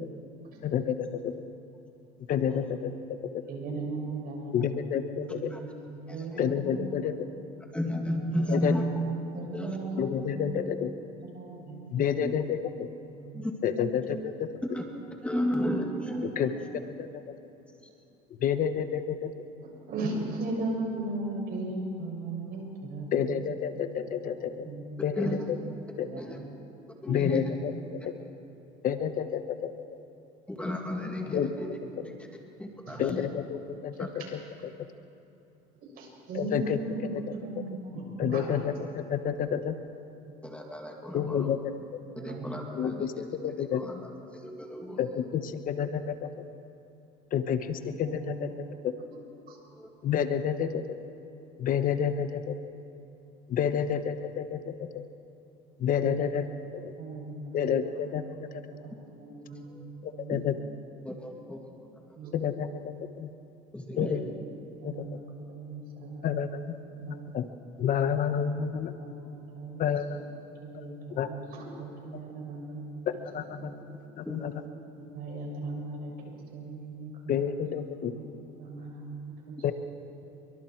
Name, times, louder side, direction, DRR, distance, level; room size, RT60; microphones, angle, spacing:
voice 1, 0.6-1.3 2.3-2.9 3.2-3.4 4.5-5.5 6.4-7.1 8.5-8.8 10.0-10.9 11.9-12.9 13.6-14.5 16.4-16.5 16.8-17.4 18.4-19.3 23.1-24.7 25.0-25.6 26.0-26.1 27.1-28.1 28.8-29.7 31.3-31.7 33.0-34.1 36.4-36.8 38.2-39.7 41.1-41.7 42.8-43.8 45.0-46.3 47.3-48.5 48.8-48.9 50.0-51.0 51.6-52.6 53.5-55.0 55.8-56.4 56.7-56.9 57.5-58.2 60.0-60.6 62.3-63.3 64.0-64.2 64.8-65.1 66.2-66.8 67.0-67.5 67.8-68.9 69.8-70.2 71.1-71.3 73.3-73.7 74.2-74.5 77.3-78.1 79.6-79.7, left 8 dB, 50° left, 9 dB, 1.1 m, -29 dB
voice 2, 3.5-7.2 7.8-7.9 9.3-10.5 10.9-11.0 11.3-12.3 13.1-13.4 19.6-23.3 23.7-23.9 24.6-25.6 26.0-26.5 32.9-33.1 35.9-38.5 40.2-40.3 42.1-42.9 47.6-48.5 49.5-49.6 56.0-56.4 57.0-58.4 58.8-59.8 60.1-60.4 62.1-62.5 64.8-65.2 65.5-66.5 66.9-67.2 69.0-70.3 70.6-72.8 73.5-73.7 75.0-76.1 76.5-77.1 77.4-77.6 77.9-78.3 78.6-79.7, right 2 dB, 60° right, 0 dB, 6.8 m, -38 dB
voice 3, 7.7-9.1 9.5-9.7 12.2-12.3 13.3-13.9 14.7-14.8 15.2-16.5 25.2-25.4 26.2-26.4 27.0-27.4 30.5-31.7 32.6-33.3 34.0-34.1 40.4-41.5 42.2-44.0 44.3-45.0 49.8-49.9 60.3-60.4 61.0-61.6 63.7-64.3 74.3-74.5, equal, 5° left, 1 dB, 2.3 m, -33 dB
28.5 x 23.0 x 4.6 m, 2.8 s
cardioid pair, 115°, 18 cm